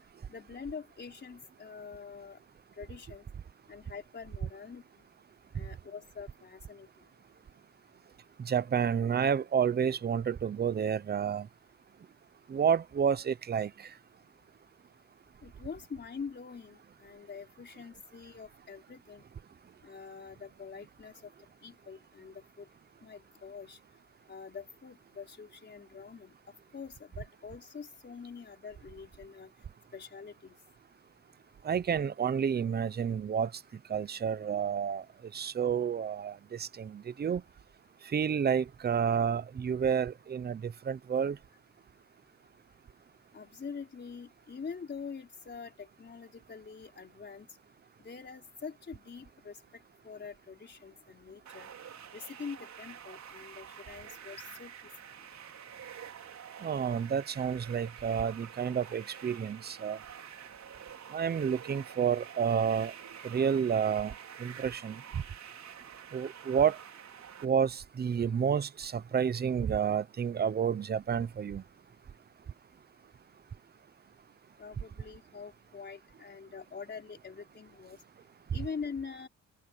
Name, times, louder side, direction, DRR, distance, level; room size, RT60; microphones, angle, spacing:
voice 1, 0.3-2.4 2.8-3.2 3.7-4.8 5.5-7.1 15.4-19.2 19.8-21.3 21.6-22.7 23.0-23.8 24.3-26.3 26.7-29.5 29.9-30.6 43.3-47.5 48.0-49.6 50.0-51.7 52.1-54.7 74.6-78.0 78.5-79.3, left 5 dB, 30° left, 4.6 m, -44 dB
voice 2, 8.4-11.5 12.5-13.9 31.6-33.5 33.9-35.0 35.3-37.4 38.1-41.4 56.6-60.0 61.1-62.9 63.2-64.1 64.4-65.2 66.1-66.8 67.4-71.6, right 7 dB, 30° right, 0.7 m, -30 dB
sound 1, 51.5-67.5, right 8 dB, 55° right, 5.2 m, -48 dB
open air
cardioid pair, 140°, 33 cm